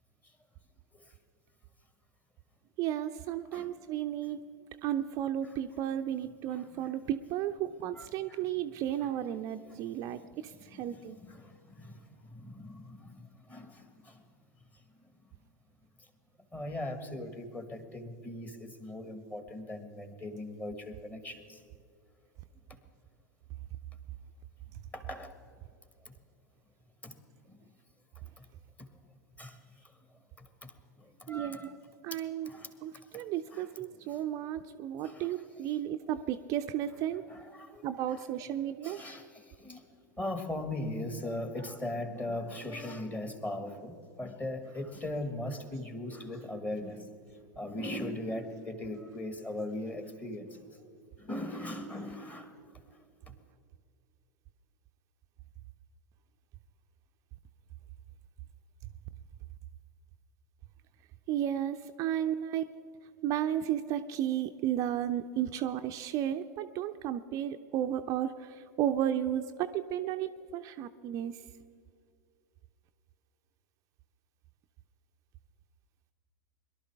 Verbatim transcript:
Yes, sometimes we need to unfollow people. We need to unfollow people who constantly drain our energy. Like it's healthy. Uh, yeah, absolutely. Protecting peace is more important than maintaining virtual connections. Yes, and after discussing so much, what do you feel is the biggest lesson about social media? Uh, for me, is uh, it's that uh, social media is powerful, but uh, it uh, must be used with awareness. Uh, we should let it replace our real experiences. Yes, and like balance is the key. Learn, enjoy, share, but don't compare over or overuse or depend on it for happiness.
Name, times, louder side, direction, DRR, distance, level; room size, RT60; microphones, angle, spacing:
voice 1, 2.8-4.4 4.8-11.2 31.3-31.8 32.0-32.5 32.8-37.2 37.8-39.0 61.3-62.7 63.2-71.4, right 11 dB, 35° right, 8 dB, 0.5 m, -33 dB
voice 2, 6.5-6.9 8.0-8.4 10.7-14.2 16.5-21.6 22.7-22.8 24.9-25.3 26.0-26.1 27.0-27.2 27.5-27.6 28.4-28.5 28.8-28.9 29.4-29.6 30.4-31.7 32.1-32.7 33.1-33.2 33.5-33.7 35.0-35.3 37.3-37.9 38.8-39.8 40.2-47.1 47.6-50.5 51.2-52.5 53.3-53.4, left 1 dB, 15° left, 8 dB, 1.5 m, -39 dB
22.0 x 12.0 x 3.4 m, 2.4 s
figure-of-eight pair, 90°, 10 cm